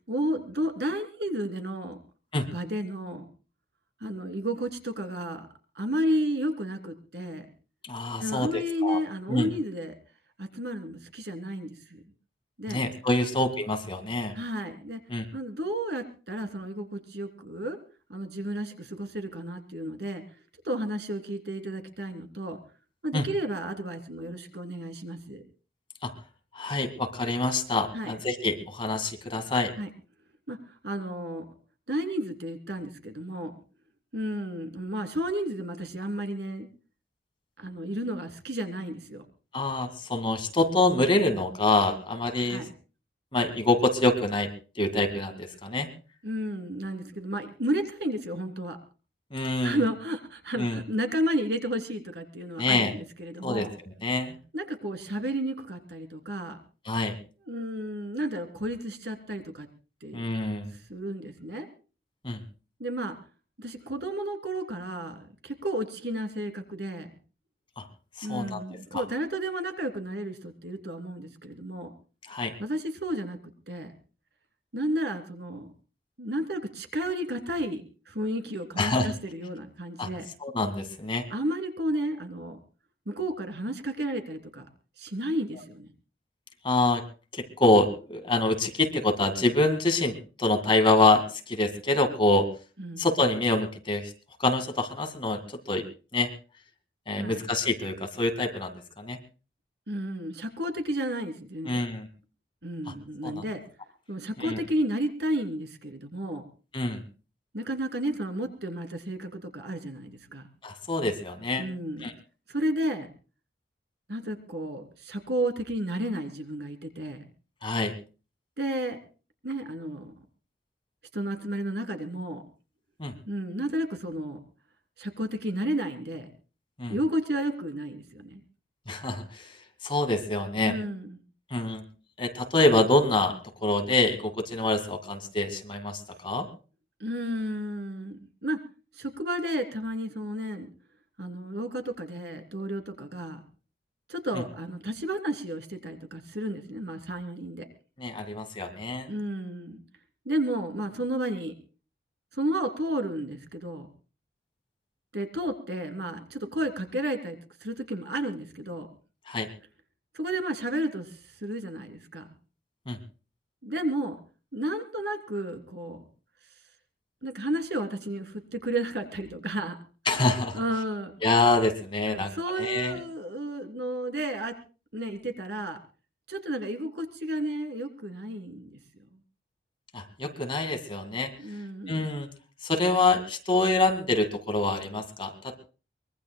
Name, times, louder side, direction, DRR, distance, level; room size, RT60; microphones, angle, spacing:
voice 1, 0.1-2.0 2.5-3.3 4.0-5.5 5.7-7.4 8.2-9.9 10.4-12.0 12.6-12.8 13.2-13.3 14.3-15.0 15.3-17.8 18.1-20.2 20.6-22.6 23.0-25.4 27.9-28.1 29.8-29.9 30.5-30.6 30.8-31.5 31.9-33.5 34.1-36.7 37.6-39.2 42.4-42.7 46.2-48.8 49.6-53.7 54.5-56.6 57.4-59.7 60.0-60.2 60.9-61.7 62.8-63.2 63.6-67.1 68.2-71.9 72.6-73.9 74.7-75.7 76.2-80.3 81.3-82.6 83.1-84.7 85.0-85.9 92.8-93.1 97.2-97.4 99.9-101.8 102.6-103.6 104.1-106.4 107.5-110.5 111.6-112.1 112.5-113.1 114.1-117.2 118.6-119.0 119.4-120.1 121.1-122.4 123.3-124.4 125.0-126.3 126.9-128.4 130.6-131.2 137.0-138.6 138.9-140.7 141.2-143.4 144.1-147.6 149.1-149.8 150.2-151.5 152.3-153.9 155.1-158.9 160.1-162.2 163.6-164.2 164.5-166.0 167.2-169.8 170.1-170.2 170.5-171.1 172.1-174.5 174.9-175.8 176.3-178.8 181.4-182.1, right 1 dB, 70° right, 6 dB, 3.1 m, -32 dB
voice 2, 7.9-9.0 9.3-9.5 12.7-14.4 15.1-15.2 23.1-23.3 26.0-26.1 26.5-29.7 39.5-42.6 43.3-45.9 49.3-49.8 50.6-50.8 52.6-52.9 53.4-53.7 54.0-54.4 56.9-57.2 60.1-60.7 62.2-62.4 67.8-67.9 68.2-68.6 68.9-69.0 72.3-72.5 78.8-79.1 80.0-80.1 80.4-81.3 86.6-87.0 87.3-92.5 93.0-94.1 94.4-95.8 96.1-96.3 97.1-99.2 101.7-102.1 103.2-103.4 104.4-104.6 106.7-107.0 110.6-111.7 112.0-112.1 117.6-117.9 123.0-123.1 126.8-126.9 128.9-129.6 129.8-130.7 131.5-131.8 132.2-136.5 148.0-149.1 159.3-159.5 162.9-163.0 170.1-170.6 171.2-173.0 179.9-181.3 181.9-182.3 182.6-185.6, left 2 dB, 30° left, 7 dB, 2.1 m, -26 dB
24.0 x 22.5 x 2.3 m, 0.35 s
head